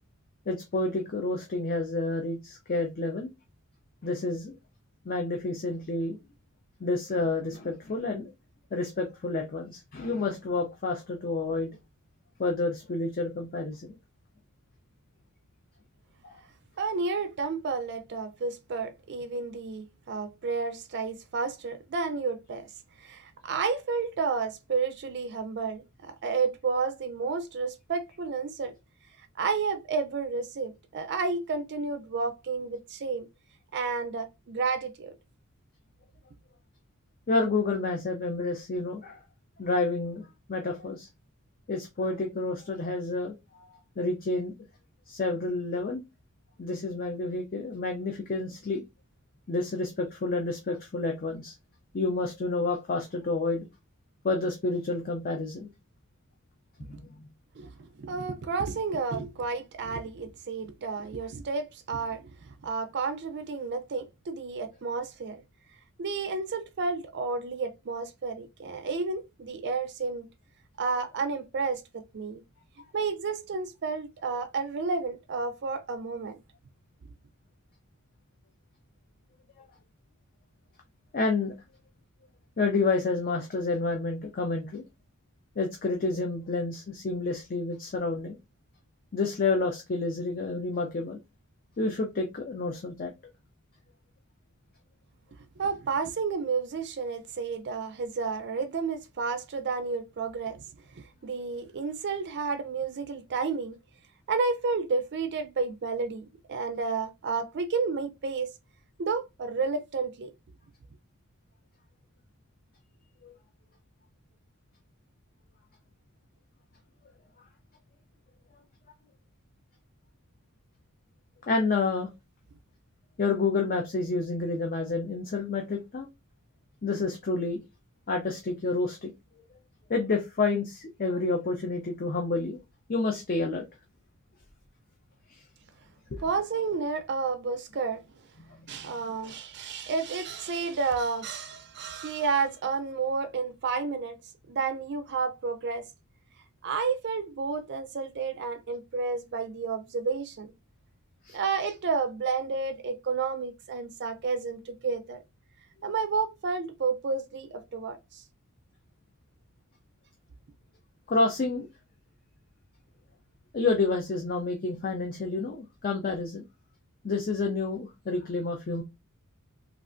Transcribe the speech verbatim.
Its poetic roasting has uh, reached scared level. This is magnificently dis, uh, respectful and respectful at once. You must walk faster to avoid further spiritual comparison. Uh, near a temple, it uh, whispered, even the uh, prayers rise faster than your pace. I felt uh, spiritually humbled. Uh, It was the most respectful insult I have ever received. Uh, I continued walking with shame and uh, gratitude. Your Google Maps have embraced you know driving metaphors. Its poetic roster has uh, reached in several levels. This is magnific- magnificently disrespectful and respectful at once. You must you know walk faster to avoid further spiritual comparison. Uh, crossing a quiet alley, it said, uh, your steps are uh, contributing nothing to the atmosphere. The insult felt oddly atmospheric. uh, Even the air seemed uh, unimpressed with me. My existence felt uh, irrelevant uh, for a moment. And your device has master's environment commentary. Its criticism blends seamlessly with surrounding. This level of skill is re- remarkable. You should take notes of that. Uh, passing a musician, it said, uh, his uh, rhythm is faster than your progress. The insult had musical timing, and I felt defeated by melody and uh, uh, quickened my pace, though reluctantly. And uh, your Google Maps is using rhythm as an insult metric now. This is truly artistic, your roasting. It defines every opportunity to humble you. You must stay alert. Pausing near a busker, uh, it, it said, uh, he has earned more in five minutes than you have progressed. I felt both insulted and impressed by the observation. Uh, it uh, blended economics and sarcasm together, and my work felt purposely afterwards. Crossing your device is now making financial, you know, comparison. This is a new reclaim of you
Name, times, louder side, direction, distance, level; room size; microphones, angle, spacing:
voice 1, 0.5-3.3 4.0-4.6 5.1-6.2 6.8-8.3 8.7-11.7 12.4-14.0 16.2-16.4 37.3-39.2 39.6-41.1 41.7-44.5 45.1-46.0 46.6-48.8 49.5-51.5 51.9-53.7 54.2-55.7 56.8-57.1 81.1-81.6 82.6-84.8 85.6-88.4 89.1-91.2 91.8-93.1 113.2-113.3 121.4-122.1 123.2-126.1 126.8-127.6 128.1-129.4 129.9-132.6 132.9-133.7 135.3-135.4 136.1-136.2 138.5-138.6 151.3-151.4 161.1-161.7 163.5-166.4 167.0-168.8, left 3 dB, 40° left, 0.5 m, -29 dB
voice 2, 16.8-22.7 23.0-28.7 29.4-33.3 33.7-35.1 57.6-65.4 66.0-70.3 70.8-72.4 72.9-76.4 95.6-100.6 100.9-103.8 104.3-108.5 109.0-110.3 136.2-138.0 138.7-144.1 144.5-145.8 146.6-150.5 151.3-155.2 155.8-158.2, right 4 dB, 50° right, 0.4 m, -31 dB
3.2 x 2.4 x 2.5 m
head